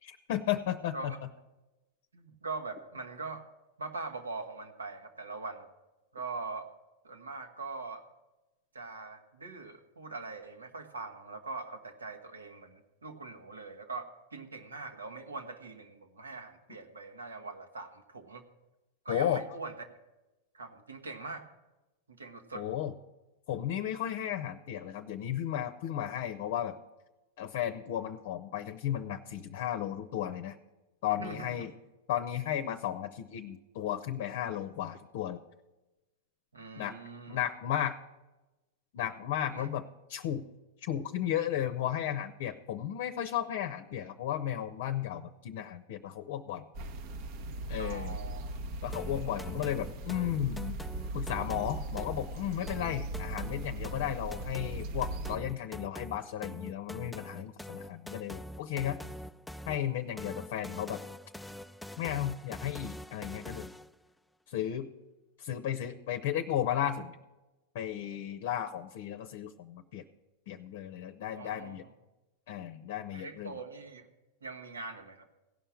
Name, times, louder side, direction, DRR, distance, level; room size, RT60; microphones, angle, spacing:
voice 1, 0.0-1.1 19.1-19.4 22.5-22.9 23.5-26.7 27.4-30.6 31.0-31.7 32.1-35.4 36.8-36.9 37.3-38.0 38.9-40.5 40.8-46.6 47.7-48.2 48.8-50.8 51.1-59.0 59.7-61.0 62.0-63.7 64.5-64.9 65.4-67.2 67.7-70.0 70.5-71.8 72.5-73.5, left 11 dB, 60° left, 7 dB, 0.7 m, -34 dB
voice 2, 2.1-3.4 3.8-5.7 6.1-6.7 7.0-8.0 8.7-18.4 19.0-19.9 20.5-21.5 22.1-22.7 31.2-31.7 36.5-37.4 39.5-39.7 47.8-48.4 71.3-71.9 73.1-74.1 74.4-75.3, right 3 dB, 90° right, 5 dB, 1.3 m, -42 dB
sound 1, 46.7-55.4, right 2 dB, 50° right, 0.8 m, -39 dB
sound 2, 48.9-63.9, left 1 dB, 5° left, 0.3 m, -44 dB
16.5 x 5.6 x 7.4 m, 1.1 s
hypercardioid pair, 100°, 0 cm